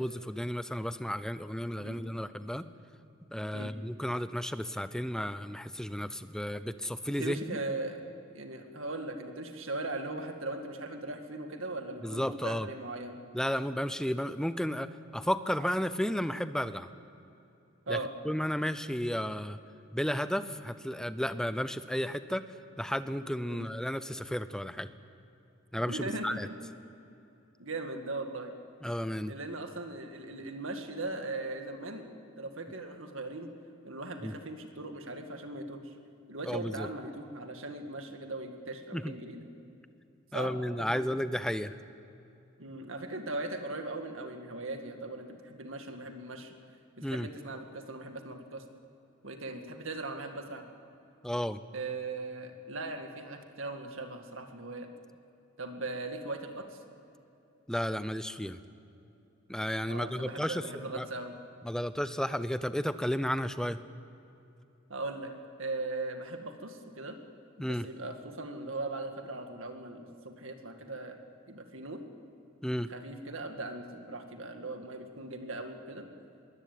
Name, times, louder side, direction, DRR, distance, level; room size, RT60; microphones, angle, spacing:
voice 1, 0.0-2.7 3.3-7.6 12.0-12.7 13.3-16.9 17.9-18.0 18.2-19.6 19.9-22.4 22.8-24.9 25.7-26.5 28.8-29.3 34.2-34.3 36.4-36.9 38.9-39.1 40.3-41.7 47.0-47.3 51.2-51.6 57.7-58.6 59.5-60.7 60.9-61.1 61.6-63.8 67.6-67.9 72.6-72.9, equal, 5° left, 12 dB, 0.6 m, -33 dB
voice 2, 7.2-8.0 8.3-13.2 17.9-18.1 23.5-23.7 25.9-26.5 27.6-28.6 29.3-32.1 32.4-33.5 33.8-35.8 36.3-39.5 40.3-41.1 42.6-46.5 47.0-48.6 49.2-50.6 51.7-54.9 55.6-56.8 59.9-61.3 64.9-65.3 65.6-67.2 67.6-71.2 71.5-72.1 72.9-76.1, right 2 dB, 65° right, 5 dB, 2.1 m, -39 dB
22.0 x 17.5 x 9.3 m, 2.9 s
head